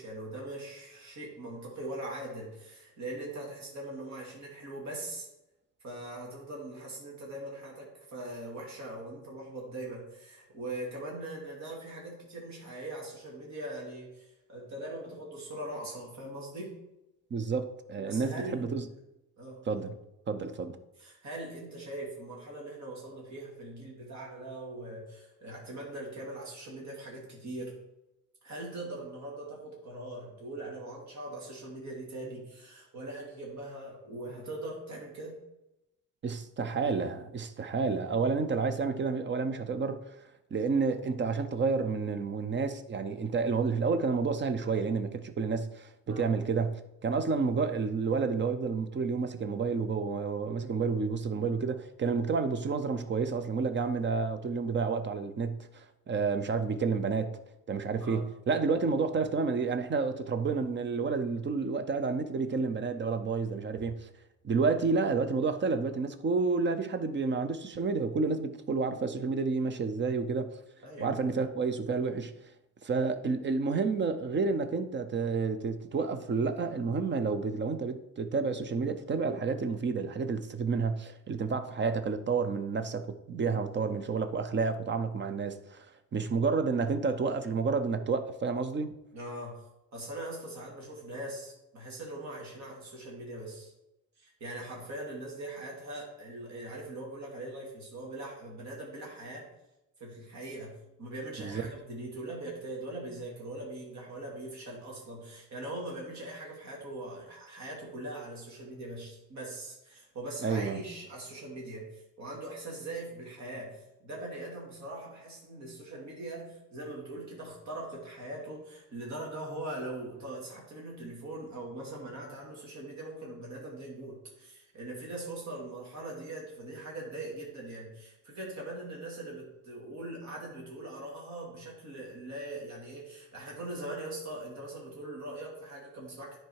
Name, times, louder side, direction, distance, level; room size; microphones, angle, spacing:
voice 1, 0.0-5.3 5.8-16.8 18.0-18.8 19.4-19.8 21.0-27.8 28.4-35.4 46.1-46.3 58.0-58.3 70.8-71.1 89.1-89.6 89.9-93.7 94.2-99.5 100.0-136.4, right 1 dB, 50° right, 2.5 m, -41 dB
voice 2, 17.3-18.9 19.7-19.9 20.3-20.8 36.2-40.2 40.5-57.3 57.7-64.1 64.4-70.5 71.0-72.3 72.8-85.8 86.1-88.9 101.4-101.6 110.4-110.8, right 4 dB, 30° right, 0.6 m, -30 dB
10.5 x 4.6 x 4.7 m
wide cardioid pair, 175°, 34 cm